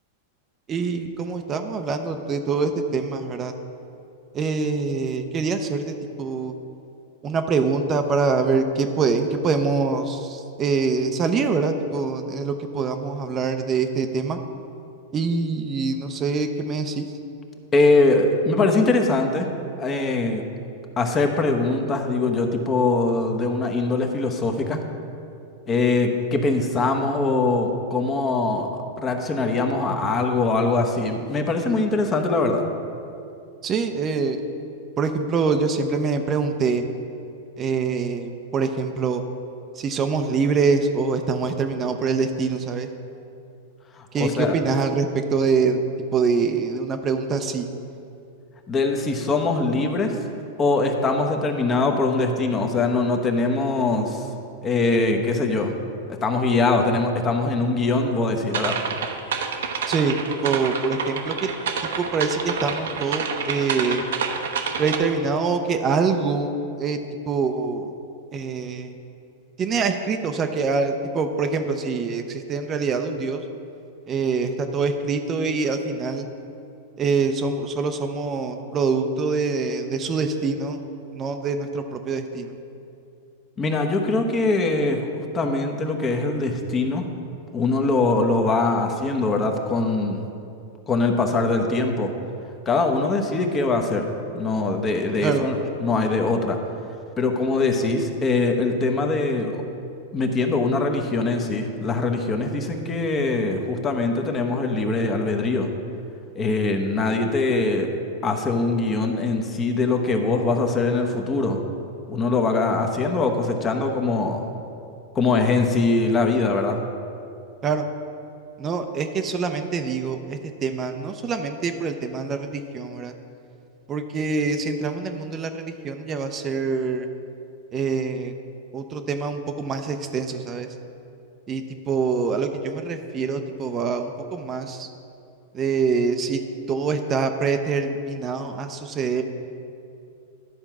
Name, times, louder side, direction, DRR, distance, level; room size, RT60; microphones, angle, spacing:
voice 1, 0.7-3.5 4.3-6.5 7.2-14.4 15.1-17.1 33.6-34.4 35.0-36.9 37.6-39.2 39.7-42.9 44.1-45.8 46.1-47.7 59.9-61.5 62.0-64.0 64.8-66.5 66.8-67.0 67.3-67.9 68.3-69.0 69.6-73.4 74.1-76.3 77.0-80.8 81.1-82.5 95.2-95.4 117.6-117.9 118.6-123.1 123.9-127.1 127.7-128.3 128.7-130.7 131.5-134.9 135.5-136.4 136.7-139.2, right 4 dB, 25° right, 6 dB, 0.5 m, -25 dB
voice 2, 17.7-19.5 19.8-20.4 21.0-24.8 25.7-28.7 29.0-32.6 44.0-44.6 48.7-50.2 50.6-54.2 54.6-55.7 56.2-58.8 83.6-87.0 87.5-90.3 90.9-92.1 92.7-94.1 94.3-96.6 97.2-99.6 100.1-105.7 106.4-107.9 108.2-111.6 112.1-114.5 115.1-116.8, left 3 dB, 25° left, 4 dB, 0.8 m, -22 dB
sound 1, 58.5-65.0, right 6 dB, 85° right, 0.9 m, -28 dB
11.0 x 4.4 x 6.0 m, 2.6 s
supercardioid pair, 135°, 0 cm